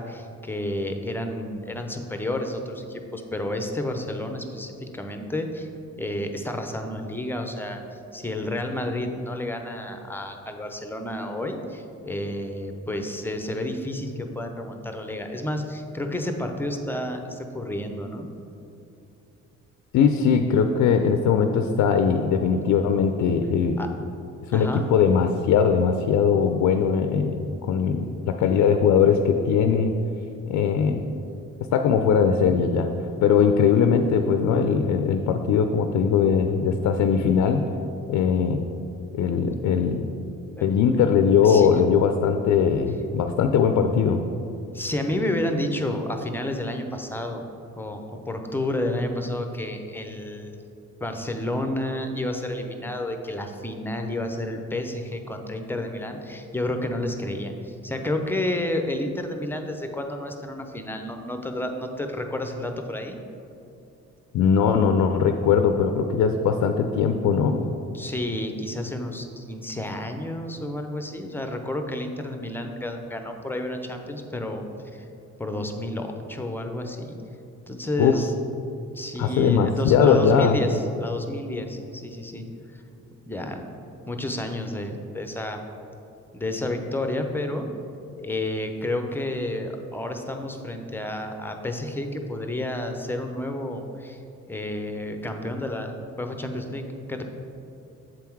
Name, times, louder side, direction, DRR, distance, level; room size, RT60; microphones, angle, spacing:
voice 1, 0.0-5.7 6.0-18.3 23.8-23.9 24.5-24.8 40.6-40.7 41.4-41.7 44.7-47.4 47.8-50.6 51.0-63.2 67.9-74.7 74.9-75.1 75.4-77.1 77.7-78.3 78.9-82.5 82.7-82.8 83.3-83.7 84.1-85.6 86.3-87.7 88.2-94.2 94.5-96.8 97.1-97.2, left 1 dB, 5° left, 5 dB, 0.6 m, -30 dB
voice 2, 19.9-23.8 24.5-29.9 30.5-31.0 31.7-32.9 33.2-37.6 38.1-38.6 39.1-40.1 40.6-44.2 64.3-67.6 78.0-78.1 79.2-80.6, left 6 dB, 70° left, 7 dB, 0.4 m, -20 dB
7.7 x 3.6 x 4.5 m, 2.6 s
cardioid pair, 90°, 30 cm